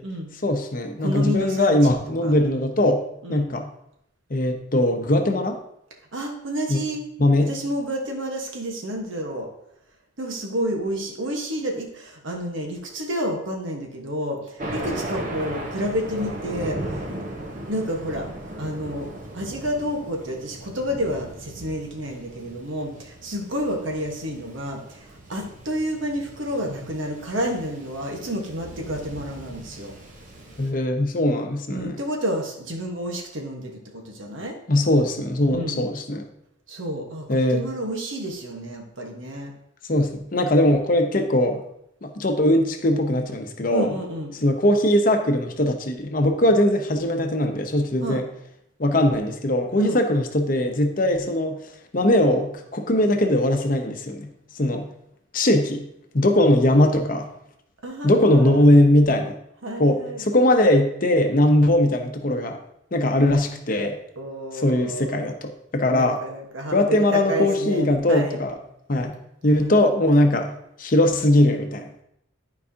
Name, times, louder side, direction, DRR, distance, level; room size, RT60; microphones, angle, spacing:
voice 1, 0.4-3.0 3.3-3.7 4.3-5.6 6.7-6.8 7.2-7.5 30.6-31.9 34.7-36.3 37.3-37.6 39.9-41.6 42.0-43.9 44.4-48.2 48.8-51.6 51.9-54.3 54.5-54.9 55.3-55.9 56.1-57.3 58.0-59.3 59.8-62.6 62.9-64.0 64.6-66.2 66.7-68.6 68.9-69.1 69.4-70.5 70.8-71.9, left 1 dB, 45° left, 5 dB, 0.8 m, -20 dB
voice 2, 1.0-2.6 3.2-3.5 6.1-7.0 7.4-9.5 10.2-17.1 17.7-18.3 18.6-29.9 31.7-34.6 35.5-35.8 36.7-39.5 43.7-44.3 48.0-48.2 49.7-50.0 57.8-58.7 59.6-60.5 61.6-61.8 64.2-65.2 65.9-68.4 69.4-69.8, equal, 70° right, 1 dB, 1.3 m, -30 dB
Thunder, 14.6-30.7, right 1 dB, 40° right, 1.1 m, -37 dB
12.0 x 4.7 x 2.8 m, 0.77 s
head